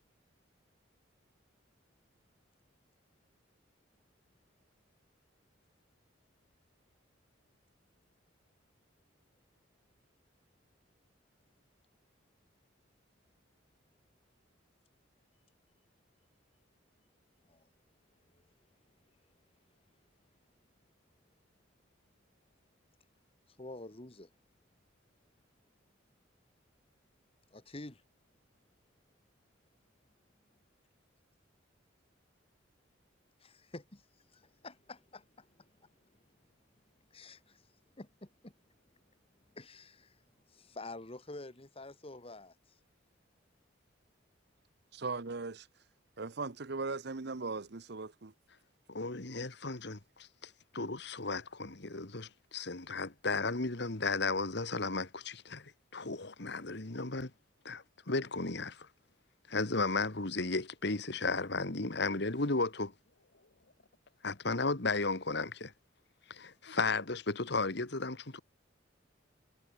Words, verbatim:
خب آقا روزه. آتیل فرخ برلین سر صحبت. چالش عرفان تو که برای از نمیدم به آزمی صحبت کن. اوه عرفان جان درست صحبت کن دیگه داداش. سن حداقل میدونم ده دوازده سال من کوچیک‌تری. تخم نداری اینا باید ول کنی این حرفا. از من من روز یک بیس شهروندیم امیرعلی بوده با تو. حتما نباید بیان کنم که فرداش به تو تارگت زدم چون تو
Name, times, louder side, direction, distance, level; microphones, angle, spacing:
voice 1, 23.6-24.3 27.5-28.0 33.4-34.0 34.3-35.5 35.8-35.9 37.1-37.7 38.0-38.5 39.5-40.2 40.5-42.5, left 2 dB, 30° left, 1.5 m, -48 dB
voice 2, 44.9-45.7 46.2-48.3, right 3 dB, 55° right, 0.9 m, -38 dB
voice 3, 48.9-57.3 57.7-58.9 59.5-62.9 64.2-65.7 66.3-68.4, left 3 dB, 60° left, 1.7 m, -34 dB
head